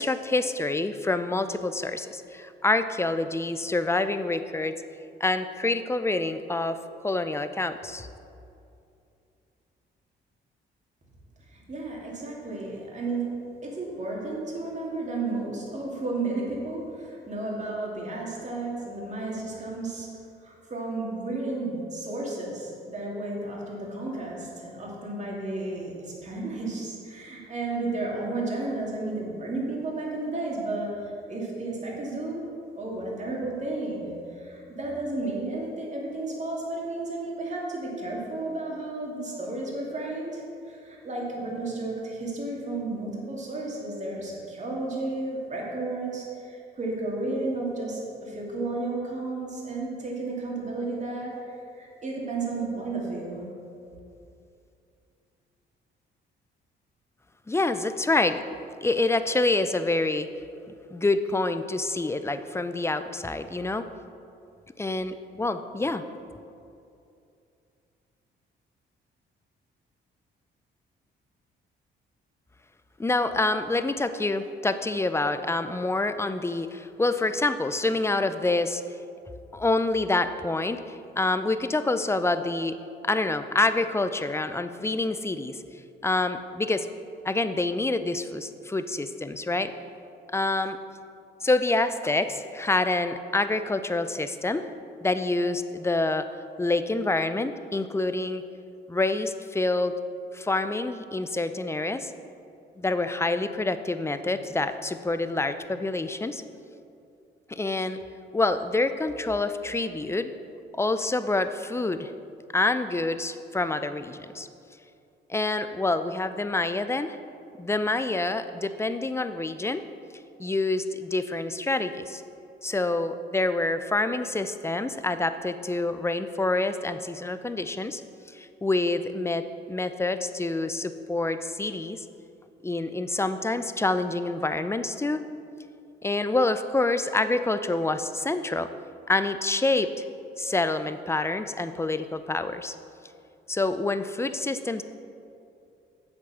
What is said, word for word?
reconstruct history from multiple sources: archaeology, surviving records, and critical reading of colonial accounts. Yeah, exactly. I mean, it's important to remember that most of what many people know about the Aztecs and the Mayas just comes from written sources that went after the conquest, often by the Spanish, and with their own agendas. I mean, they weren't people back in the days, but if the Aztecs do, oh, what a terrible thing. That doesn't mean anything, everything's false, but it means, I mean, we have to be careful about how the stories were framed, like reconstruct history from multiple sources. There's archaeology, records, critical reading of just a few colonial accounts, and taking accountability that it depends on the point of view. Yes, that's right. It, it actually is a very good point to see it like from the outside, you know? And well, yeah. Now, um, let me talk you talk to you about um, more on the well. For example, zooming out of this only that point, um, we could talk also about the I don't know agriculture on, on feeding cities, um, because again they needed these food food systems, right? Um, so the Aztecs had an agricultural system that used the lake environment, including raised field farming in certain areas that were highly productive methods that supported large populations. And well, their control of tribute also brought food and goods from other regions. And well, we have the Maya then. The Maya, depending on region, used different strategies. So there were farming systems adapted to rainforest and seasonal conditions with met methods to support cities in, in sometimes challenging environments too. And well, of course, agriculture was central and it shaped settlement patterns and political powers. So when food systems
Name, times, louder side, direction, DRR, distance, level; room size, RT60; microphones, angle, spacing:
voice 1, 0.0-4.7 5.2-8.1 57.5-58.4 58.8-60.3 60.9-63.9 64.8-66.0 73.0-78.8 79.5-80.8 81.2-82.8 83.0-85.6 86.0-86.9 87.2-89.7 90.3-90.8 91.4-94.6 95.0-96.3 96.6-98.4 98.9-99.9 100.3-102.1 102.8-106.4 107.5-108.0 108.3-110.3 110.7-112.1 112.5-114.5 115.3-117.2 117.6-119.8 120.4-122.2 122.6-128.0 128.3-129.4 129.7-132.0 132.6-135.2 136.0-138.7 139.1-140.0 140.4-142.8 143.5-144.8, left 2 dB, 15° left, 10 dB, 0.5 m, -27 dB
voice 2, 11.5-13.3 13.6-20.1 20.4-32.4 32.8-53.5, right 2 dB, 35° right, -3 dB, 2.6 m, -33 dB
8.0 x 7.4 x 6.3 m, 2.6 s
cardioid pair, 90°, 20 cm